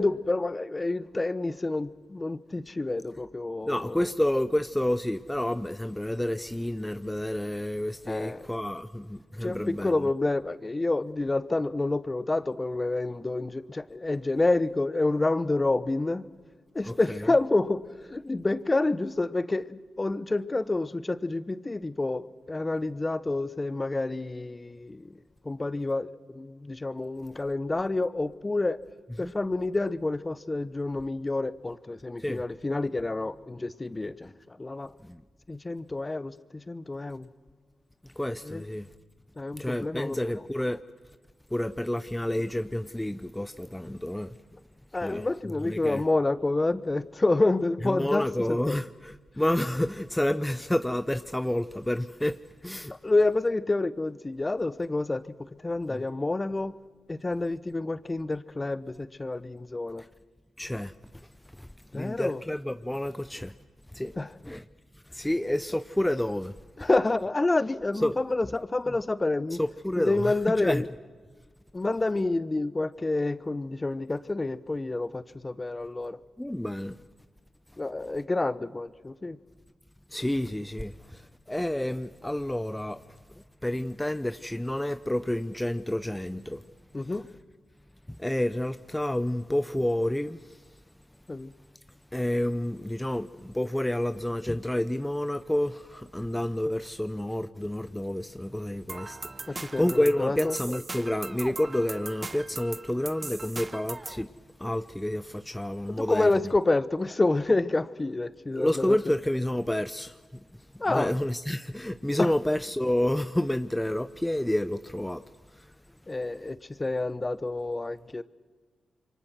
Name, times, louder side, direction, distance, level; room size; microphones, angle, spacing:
voice 1, 0.0-4.0 8.0-8.5 9.4-16.2 16.7-25.2 25.4-28.8 29.2-34.9 35.5-37.3 38.5-38.6 39.4-40.3 44.9-48.3 48.7-48.8 53.0-56.7 57.1-60.0 61.9-62.4 64.2-64.3 66.8-69.6 70.0-70.9 71.7-76.2 77.8-79.4 86.9-87.3 91.3-91.5 99.5-100.5 106.1-109.0 110.8-111.1 112.2-112.3 116.1-118.2, left 2 dB, 30° left, 1.1 m, -28 dB
voice 2, 3.6-10.1 16.9-17.3 29.2-29.3 32.2-32.4 35.0-35.2 38.0-38.9 39.6-40.8 41.5-44.4 45.0-45.3 45.6-46.1 47.8-53.0 55.9-56.0 60.0-60.1 60.6-61.2 61.5-63.5 63.9-64.1 64.4-64.6 65.1-66.9 68.0-68.2 68.9-69.0 69.6-70.9 76.4-77.0 80.1-83.0 83.3-86.6 87.0-87.1 88.2-90.6 92.1-104.3 104.6-106.3 108.5-110.4 110.7-115.2 115.5-115.7, left 1 dB, 10° left, 0.8 m, -29 dB
sound 1, 98.9-104.2, right 3 dB, 35° right, 1.3 m, -40 dB
28.0 x 24.0 x 6.1 m
supercardioid pair, 40°, 0 cm